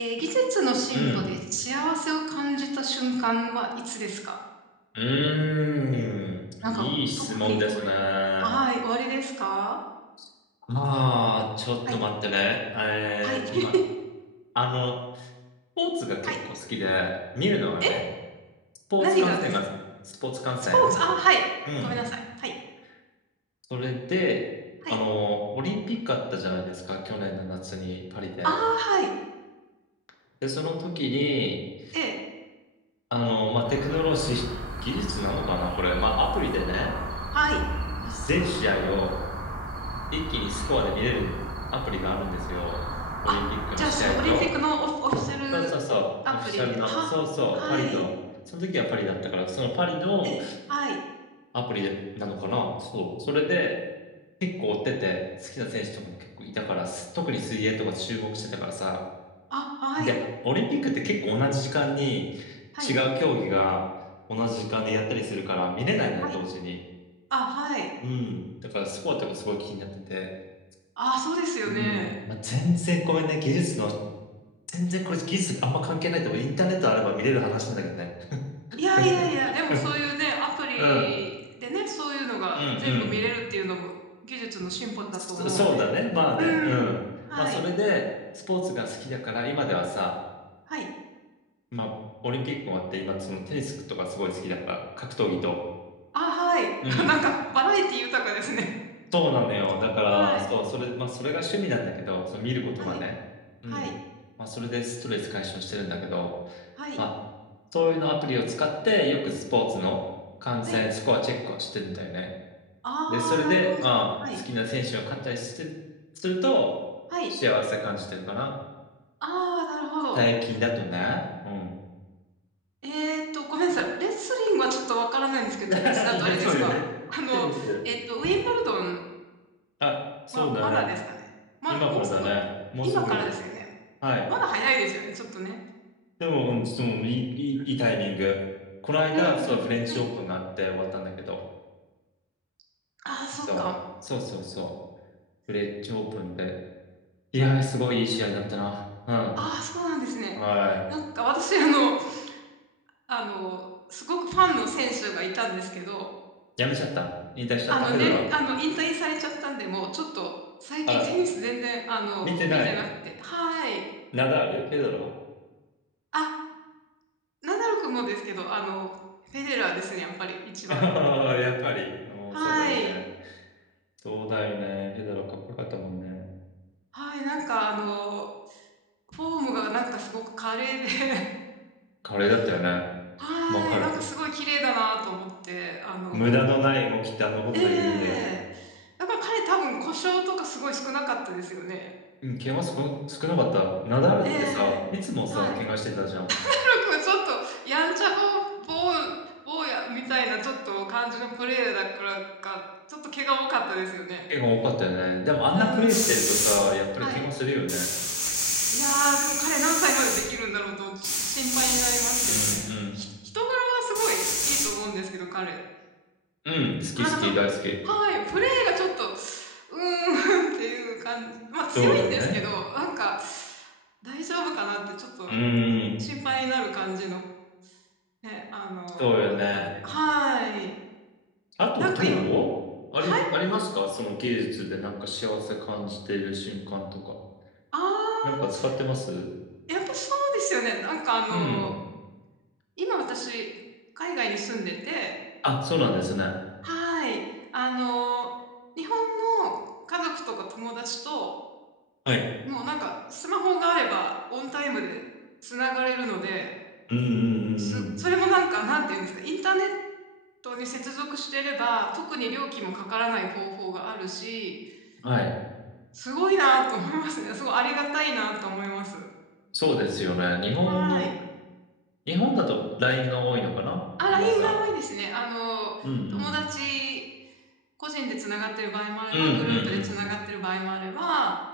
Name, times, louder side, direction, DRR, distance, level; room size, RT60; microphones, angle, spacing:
voice 1, 0.0-4.4 6.6-6.9 7.2-7.9 8.4-9.8 11.9-12.0 13.2-13.8 16.2-16.4 17.8-17.9 19.0-19.5 20.7-21.4 21.8-22.5 24.8-25.0 28.4-29.1 31.9-32.2 37.3-37.6 43.3-43.4 43.8-45.7 46.3-47.1 47.5-48.0 50.2-50.4 50.7-51.0 59.5-60.2 62.7-62.9 66.2-66.4 67.3-67.9 71.0-72.2 78.7-81.3 81.6-83.9 84.2-85.9 86.4-86.9 87.3-87.6 90.7-90.9 96.1-98.7 100.1-100.4 102.8-103.0 103.7-103.9 106.8-107.0 110.7-110.8 112.8-114.4 117.1-117.3 119.2-120.2 122.8-126.8 127.1-129.0 130.3-131.2 131.6-132.3 132.8-133.7 134.3-135.6 139.1-139.6 139.9-140.0 143.0-143.7 149.4-150.4 150.9-152.4 153.1-156.1 157.7-160.3 160.6-162.8 163.2-163.8 166.1-166.3 167.4-168.9 169.3-170.8 172.3-172.9 176.9-178.3 179.1-181.3 183.2-186.4 187.5-191.9 194.2-194.8 195.3-195.6 196.3-199.1 199.5-202.6 202.9-204.3 205.6-206.0 207.0-207.2 208.7-213.1 213.3-215.6 216.9-217.3 217.9-223.7 224.0-225.4 226.0-227.2 228.2-230.7 231.8-232.2 233.0-233.2 237.7-238.4 239.7-241.7 242.8-243.5 244.0-245.1 246.6-247.2 247.5-248.3 248.8-249.5 249.9-251.3 252.4-255.0 255.4-256.5 257.6-259.7 260.4-264.6 265.9-269.1 270.7-271.1 274.0-275.7 276.1-277.0 277.8-281.4, right 4 dB, 75° right, 3 dB, 0.6 m, -27 dB
voice 2, 4.9-8.5 10.7-13.7 14.5-15.3 15.8-16.3 16.7-18.0 18.9-19.6 20.2-20.8 21.7-21.9 23.7-24.4 24.9-28.5 30.4-31.6 33.1-34.5 34.8-36.9 38.0-39.2 40.1-41.3 41.7-42.8 43.2-43.4 43.7-44.5 45.5-48.1 48.5-50.6 51.5-53.8 54.4-59.0 60.0-60.2 60.4-63.8 64.3-66.8 68.0-68.4 68.7-70.3 71.7-73.9 74.7-78.4 78.7-79.3 79.7-79.8 80.8-81.1 82.5-83.1 85.4-87.0 87.4-88.1 88.5-90.1 91.7-91.9 92.2-95.6 96.8-97.1 99.1-103.1 103.6-103.9 104.4-106.6 107.0-107.1 107.7-110.0 110.4-112.3 113.1-114.2 114.5-115.7 116.2-116.7 117.3-118.5 120.1-121.7 125.7-126.8 127.3-127.8 129.8-130.0 130.3-130.9 131.7-133.2 134.0-134.3 136.2-138.4 138.8-141.4 143.5-143.7 144.0-144.7 145.5-146.6 147.3-149.3 150.4-150.8 156.6-157.1 157.4-158.2 160.9-161.1 162.2-162.8 164.1-165.1 170.7-173.0 173.3-173.4 174.0-175.3 175.6-176.2 182.0-182.8 183.5-183.9 186.1-188.4 192.2-196.3 204.3-207.9 212.2-213.0 216.4-217.8 221.7-222.4 225.3-226.0 229.0-229.7 231.6-232.5 232.9-237.1 238.2-239.3 241.3-241.7 245.4-246.3 252.1-252.2 256.9-258.0 265.0-265.3 269.5-271.0 272.1-273.8 274.1-274.5 275.8-276.4 279.1-279.9, left 2 dB, 70° left, 3 dB, 0.7 m, -26 dB
sound 1, 33.6-44.4, right 1 dB, 45° right, 0.9 m, -33 dB
sound 2, 205.9-206.5 207.7-210.2 211.0-212.5 213.9-214.7, left 1 dB, 20° left, 1.2 m, -26 dB
5.8 x 4.2 x 3.9 m, 1.1 s
head